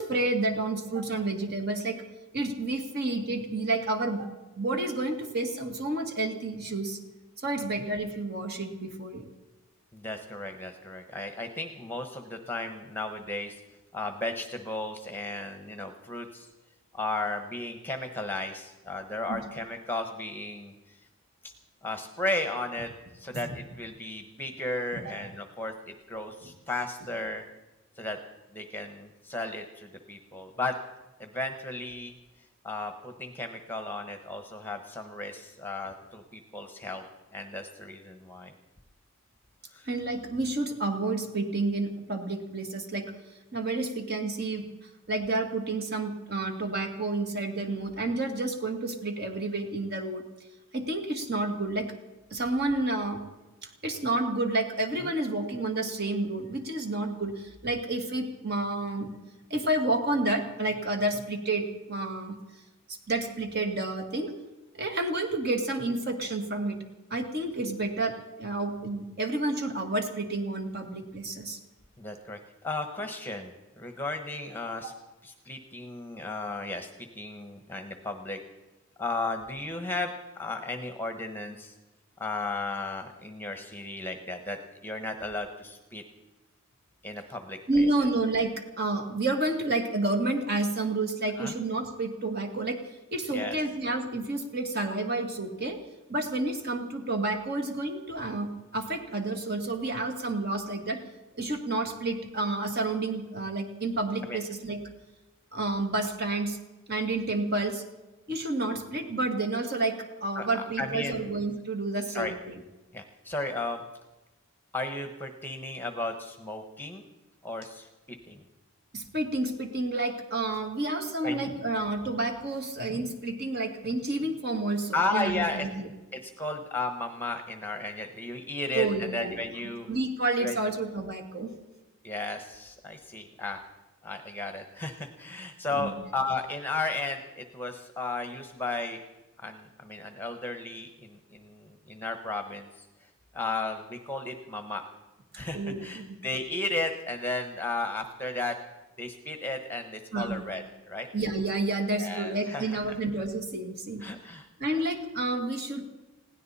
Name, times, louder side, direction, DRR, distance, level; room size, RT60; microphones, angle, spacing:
voice 1, 0.0-2.0 2.3-4.3 4.6-7.0 7.4-9.2 19.3-19.4 23.3-23.4 24.9-25.3 39.9-43.1 43.5-44.6 45.1-50.2 50.7-51.9 52.3-53.2 53.6-59.1 59.5-62.4 63.1-64.3 64.7-66.8 67.1-71.6 74.8-74.9 87.7-92.8 93.1-95.8 96.1-101.0 101.4-104.8 105.5-106.6 106.9-107.8 108.3-112.6 118.9-125.9 128.7-129.4 129.9-131.5 135.7-136.0 145.5-146.2 150.1-150.4 151.1-154.0 154.6-155.9, right 2 dB, 45° right, 4 dB, 1.9 m, -30 dB
voice 2, 9.9-13.6 13.9-16.5 16.9-20.7 21.4-21.5 21.8-22.9 23.1-27.5 28.0-28.2 28.5-30.8 31.2-32.1 32.6-37.0 37.3-38.5 39.7-39.9 72.0-72.4 72.6-74.9 75.2-78.4 79.0-80.1 80.4-81.7 82.2-86.0 87.0-87.9 91.4-91.5 93.3-93.6 104.2-104.4 110.4-110.5 110.8-111.3 112.1-112.3 112.9-113.8 114.7-117.1 117.4-118.4 121.2-121.4 124.9-125.7 126.1-129.9 130.4-130.5 132.0-133.6 134.0-139.0 139.4-142.8 143.3-144.8 145.3-148.5 149.0-151.1 152.0-153.0 154.0-154.5, left 2 dB, 10° left, 6 dB, 1.1 m, -34 dB
20.5 x 17.0 x 4.2 m, 1.1 s
head